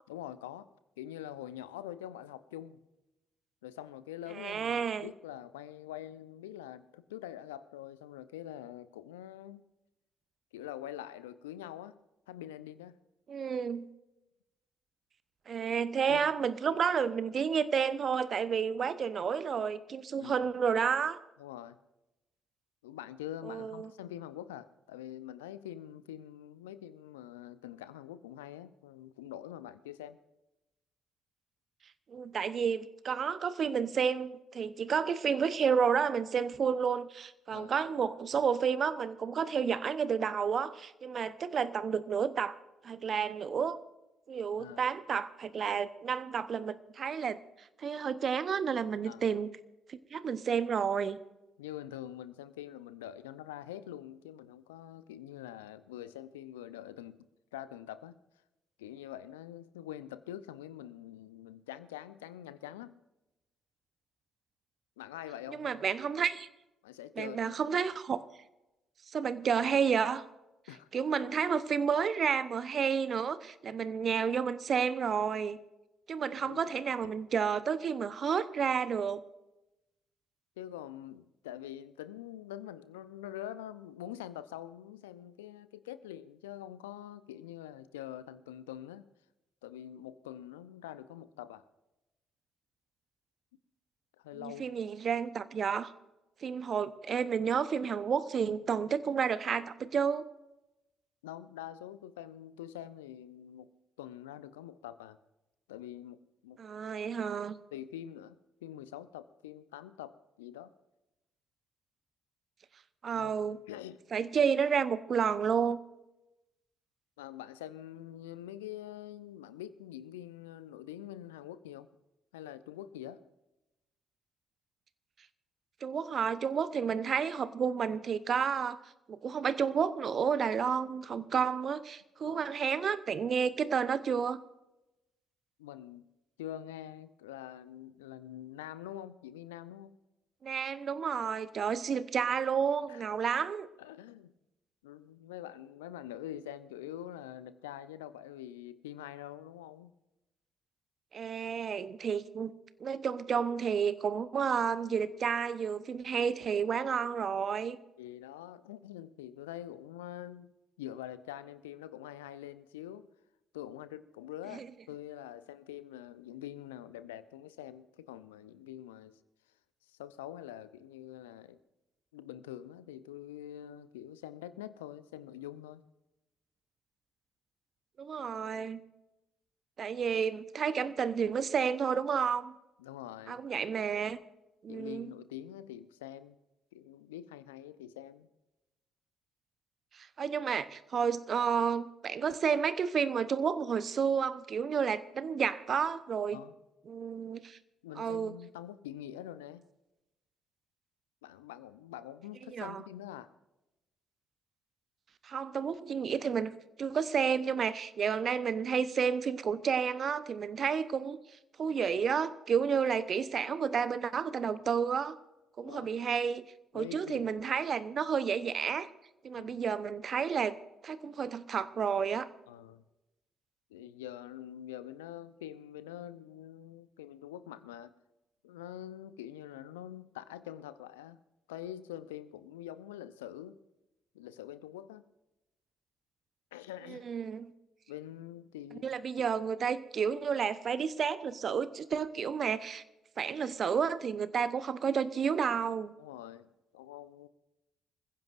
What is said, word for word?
Đúng rồi, có, kiểu như là hồi nhỏ thôi chứ không phải là học chung. Rồi xong rồi cái lớn lên thì À, biết là quay quay biết là trước đây đã gặp rồi, xong rồi cái là cũng kiểu là quay lại rồi cưới nhau á, happy ending á. ừm. À thế Ừ. á, mình lúc đó là mình chỉ nghe tên thôi tại vì quá trời nổi rồi, Kim Soo Ừ. Hyun rồi đó. Đúng rồi. Ủa, bạn chưa bạn không thích Ừ. xem phim Hàn Quốc hả? Tại vì mình thấy phim phim mấy phim mà tình cảm Hàn Quốc cũng hay á, cũng nổi mà bạn chưa xem. Tại vì có có phim mình xem thì chỉ có cái phim với hero đó là mình xem full luôn, còn Ờ. có một số bộ phim á mình cũng có theo dõi ngay từ đầu á, nhưng mà chắc là tầm được nửa tập hoặc là nửa, ví dụ À. tám tập hoặc là năm tập là mình thấy là thấy hơi chán á, nên là mình đi À. tìm phim khác mình xem rồi. Như bình thường mình xem phim là mình đợi cho nó ra hết luôn, chứ mình không có kiểu như là vừa xem phim vừa đợi từng ra từng tập á, kiểu như vậy nó, nó quên tập trước xong cái mình mình chán chán chán nhanh chán lắm. Bạn có hay vậy Nhưng không mà hay bạn không thấy, bạn sẽ bạn chờ? bạn không thấy hổ- sao bạn chờ hay vậy? Kiểu mình thấy mà phim mới ra mà hay nữa là mình nhào vô mình xem rồi, chứ mình không có thể nào mà mình chờ tới khi mà hết ra được. Chứ còn tại vì tính tính mình nó nó đứa nó muốn xem tập sau, muốn xem cái cái kết liền chứ không có kiểu như là chờ thành tuần tuần á, tại vì một tuần nó ra được có một tập à, hơi lâu. Phim gì ra một tập vậy? Phim hồi em mình nhớ phim Hàn Quốc thì tuần chắc cũng ra được hai tập đó chứ. Đâu, đa số tôi xem tôi xem thì một tuần ra được có một tập à, tại vì một một À vậy hả? tùy phim nữa, phim mười sáu tập, phim tám tập gì đó. Ờ, phải chi nó ra một lần luôn. Mà bạn xem mấy cái, bạn biết diễn viên nổi tiếng bên Hàn Quốc nhiều không, hay là Trung Quốc gì á? Trung Quốc hả? Trung Quốc thì mình thấy hợp gu mình thì có một, cũng không phải Trung Quốc nữa, Đài Loan, Hồng Kông á, Hứa Văn Hán á, bạn nghe cái tên đó chưa? Mình chưa nghe, là là nam đúng không, diễn viên nam đúng không? Nam đúng rồi, trời ơi, siêu đẹp trai luôn, ngầu lắm. mấy bạn mấy bạn nữ thì xem chủ yếu là đẹp trai chứ đâu phải vì phim hay đâu đúng không? À, thì nói chung chung thì cũng ờ, vừa đẹp trai vừa phim hay thì quá ngon rồi. Thì đó, thì tôi thấy cũng ờ, dựa vào đẹp trai nên phim nó cũng hay hay lên xíu. Tôi cũng cũng rứa, tôi là xem phim là diễn viên nào đẹp đẹp tôi mới xem, cái còn mà diễn viên mà xấu xấu hay là kiểu như là bình thường á thì tôi ờ, kiểu xem net net thôi, xem nội dung thôi. Đúng rồi, tại vì thấy cảm tình thì mới xem thôi đúng không? Đúng Ai rồi, cũng vậy mà. Ừ. diễn viên nổi tiếng á thì xem, kiểu biết hay hay thì xem. Ơ, nhưng mà hồi ờ, bạn có xem mấy cái phim mà Trung Quốc mà hồi xưa không? Kiểu như là đánh giặc á rồi. Đó, Ừ, mình ừ, xem Tam Quốc diễn nghĩa rồi nè. Bạn bạn cũng bạn cũng hay thích xem mấy nhờ. phim đó à? Không, Tông Quốc Diễn Nghĩa thì mình chưa có xem, nhưng mà dạo gần đây mình hay xem phim cổ trang á thì mình thấy cũng thú vị á, kiểu như là kỹ xảo người ta bên đó người ta đầu tư á cũng hơi bị hay. Hồi trước thì Mấy mình thấy là nó hơi giả giả, nhưng mà bây giờ mình thấy là thấy cũng hơi thật thật rồi á. ờ, thì giờ giờ bên nó phim bên nó phim bên Trung Quốc mạnh mà, nó kiểu như là nó tả chân thật lại á, thấy xem phim cũng giống với lịch sử lịch sử bên Trung Quốc á. Ừ. Bên thì Như là bây giờ người ta kiểu như là phải đi sát lịch sử chứ chứ kiểu mà phản lịch sử á, thì người ta cũng không có cho chiếu đâu. đúng rồi, không không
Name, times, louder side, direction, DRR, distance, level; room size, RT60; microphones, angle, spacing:
voice 1, 0.1-0.7 1.0-2.8 3.6-9.6 10.5-12.0 12.3-13.0 16.1-16.3 20.2-20.5 21.4-21.8 22.8-30.2 37.5-37.7 44.6-44.9 49.0-49.2 51.6-57.3 57.5-58.2 58.8-62.9 65.0-65.8 66.1-66.3 66.8-67.8 70.7-70.9 76.4-76.6 80.6-89.1 89.6-91.6 94.2-94.6 101.2-103.7 104.0-105.2 105.7-106.2 106.4-106.6 107.7-108.4 108.6-110.7 113.2-113.3 113.7-114.0 117.2-121.9 122.3-123.2 131.3-131.5 132.2-132.5 135.6-136.1 136.4-140.0 142.9-143.0 143.8-144.3 144.8-149.9 158.0-160.5 160.8-163.1 163.5-169.2 169.9-171.6 172.1-175.8 182.8-183.4 184.7-186.4 186.7-188.3 196.3-196.5 197.8-199.7 201.2-203.3 215.6-215.9 216.7-217.3 219.3-219.6 222.5-222.8 223.7-227.9 228.4-231.2 231.5-233.6 234.1-235.0 236.5-237.1 237.9-238.9 246.0-247.3, left 12 dB, 80° left, 14 dB, 0.6 m, -45 dB
voice 2, 4.3-5.1 13.3-13.9 15.5-21.2 23.4-23.9 32.1-42.6 42.8-43.8 44.3-47.4 47.8-49.5 49.9-51.2 65.6-66.5 67.2-68.2 69.1-70.3 70.9-75.6 76.1-79.2 94.4-95.9 96.4-100.2 106.6-107.5 113.0-113.6 114.1-115.8 125.8-128.8 129.1-134.4 140.4-143.7 151.1-152.5 152.8-157.8 164.5-164.7 178.0-178.8 179.8-182.6 183.3-184.2 184.6-185.1 189.9-196.4 196.9-197.6 198.0-198.3 202.5-202.8 205.2-206.5 206.8-211.2 211.6-215.2 215.6-216.4 216.7-218.9 219.2-220.5 220.8-222.3 236.9-237.5 238.8-242.8 243.2-245.9, right 7 dB, 50° right, 14 dB, 0.9 m, -31 dB
27.0 x 15.5 x 2.6 m, 0.97 s
figure-of-eight pair, 45°, 0 cm